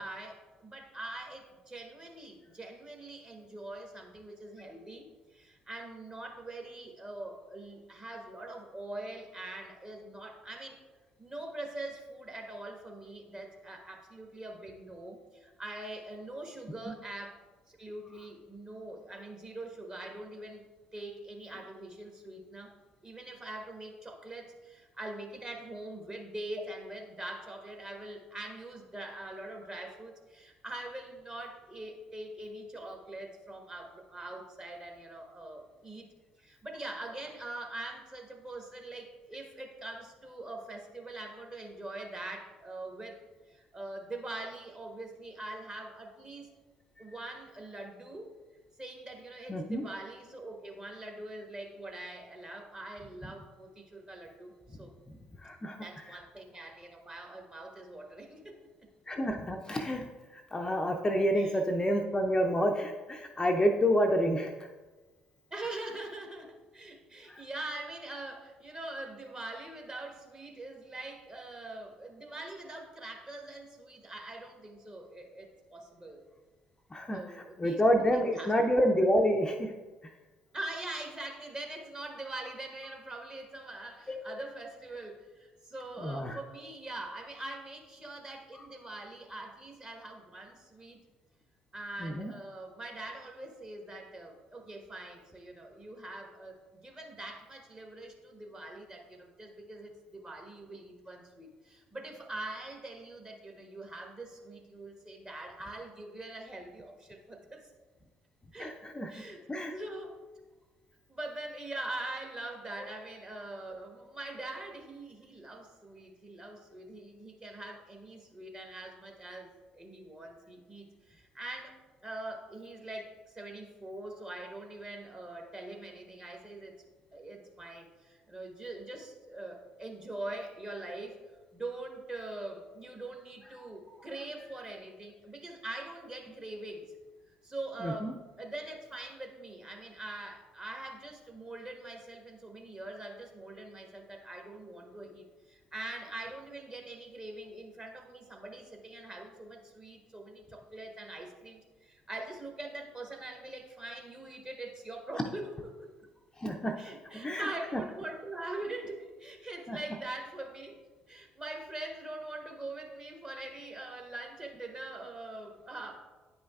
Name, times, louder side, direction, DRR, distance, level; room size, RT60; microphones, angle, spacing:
voice 1, 0.0-10.8 11.2-17.4 17.7-20.6 20.9-22.7 23.0-36.1 36.4-43.2 43.5-46.5 47.0-48.3 48.8-54.9 55.8-58.6 61.3-61.6 65.5-76.2 77.1-78.5 80.5-91.0 91.7-107.6 108.5-108.8 109.1-110.2 111.1-121.8 122.0-126.7 127.1-131.2 131.5-136.9 137.4-155.9 156.8-160.8 161.1-165.9, right 2 dB, 20° right, 2 dB, 1.2 m, -43 dB
voice 2, 49.5-49.8 55.4-55.8 56.1-56.2 59.1-60.0 60.3-64.5 67.3-67.4 76.9-77.2 77.6-79.7 84.1-84.4 86.0-86.4 92.0-92.3 108.6-109.1 109.5-109.7 137.8-138.1 156.4-156.7 157.1-157.5 157.7-157.8 159.7-159.8, equal, 20° left, 3 dB, 0.5 m, -28 dB
9.3 x 5.1 x 2.3 m, 1.3 s
figure-of-eight pair, 50°, 4 cm